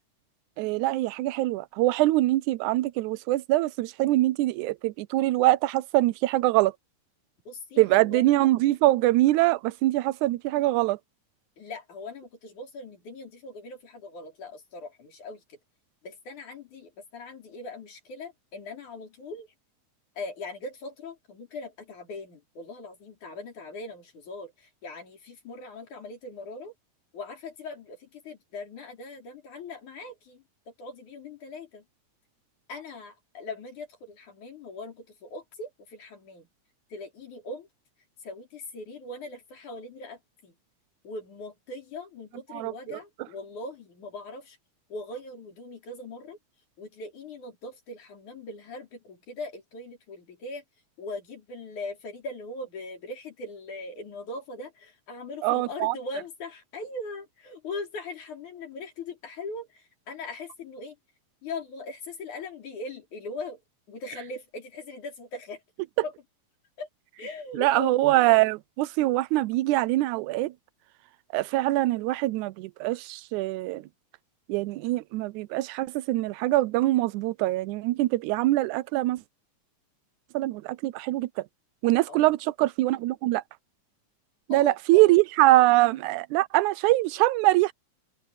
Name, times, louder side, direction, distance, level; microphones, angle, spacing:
voice 1, 0.6-6.7 7.8-11.0 42.5-43.0 55.4-56.0 67.5-70.5 71.3-73.8 74.5-79.2 80.3-81.3 81.8-83.4 84.5-87.7, right 17 dB, 80° right, 1.9 m, -23 dB
voice 2, 7.5-8.5 11.6-15.6 16.0-19.5 20.2-26.7 27.1-30.4 30.8-31.8 32.7-36.5 36.9-37.7 38.2-40.5 41.0-44.6 44.9-46.4 46.8-50.6 51.0-61.0 61.4-63.6 63.9-65.6 66.0-66.1 66.8-66.9 67.2-68.2 82.1-82.3 84.5-85.1, left 2 dB, 65° left, 6.2 m, -40 dB
omnidirectional pair, 3.7 m